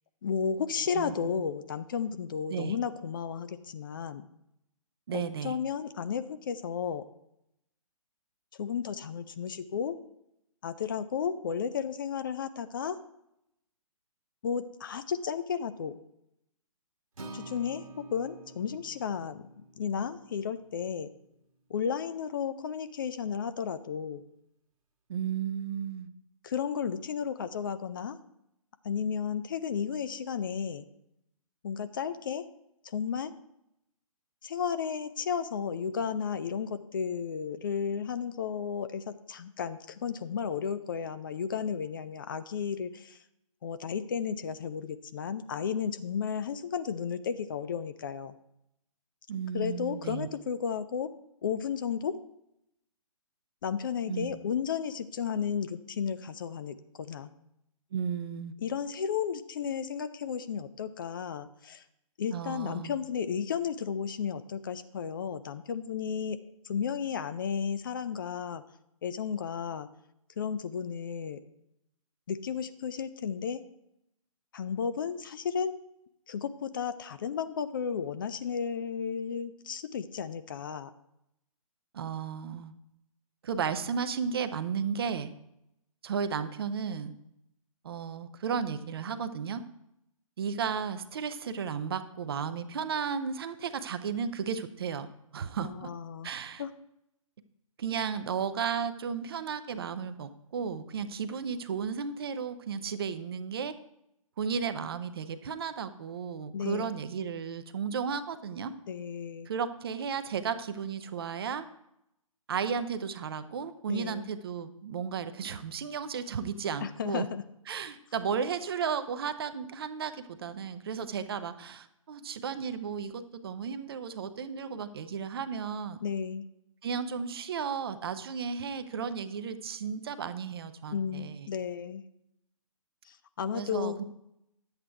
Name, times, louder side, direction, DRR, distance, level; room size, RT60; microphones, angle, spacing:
voice 1, 0.2-4.3 5.1-7.0 8.5-9.9 10.6-13.0 14.4-16.0 17.3-21.1 21.7-24.2 26.4-28.2 28.8-30.8 31.6-32.4 32.8-33.3 34.4-43.2 43.6-48.3 49.5-51.1 51.4-52.2 53.6-57.3 58.6-61.8 62.2-66.4 66.6-68.6 69.0-69.9 70.4-71.4 72.3-73.6 74.5-75.8 76.3-80.9 95.6-96.3 96.6-96.7 106.5-106.9 108.9-109.5 113.9-114.3 116.8-117.4 126.0-126.5 130.9-132.0 133.0-134.0, left 7 dB, 35° left, 12 dB, 0.4 m, -33 dB
voice 2, 5.1-5.6 25.1-26.1 49.3-50.3 54.1-54.4 57.9-58.5 62.3-62.9 81.9-82.7 83.4-85.3 86.0-87.1 87.8-89.6 90.4-95.1 95.3-95.9 96.2-96.6 97.8-103.7 104.4-108.7 109.5-111.7 112.5-117.3 117.7-126.0 126.8-131.5 133.5-134.0, right 6 dB, 40° right, 11 dB, 0.6 m, -34 dB
Acoustic guitar, 17.2-21.4, right 2 dB, 65° right, 1.5 m, -48 dB
10.5 x 7.9 x 3.4 m, 0.81 s
figure-of-eight pair, 130°, 18 cm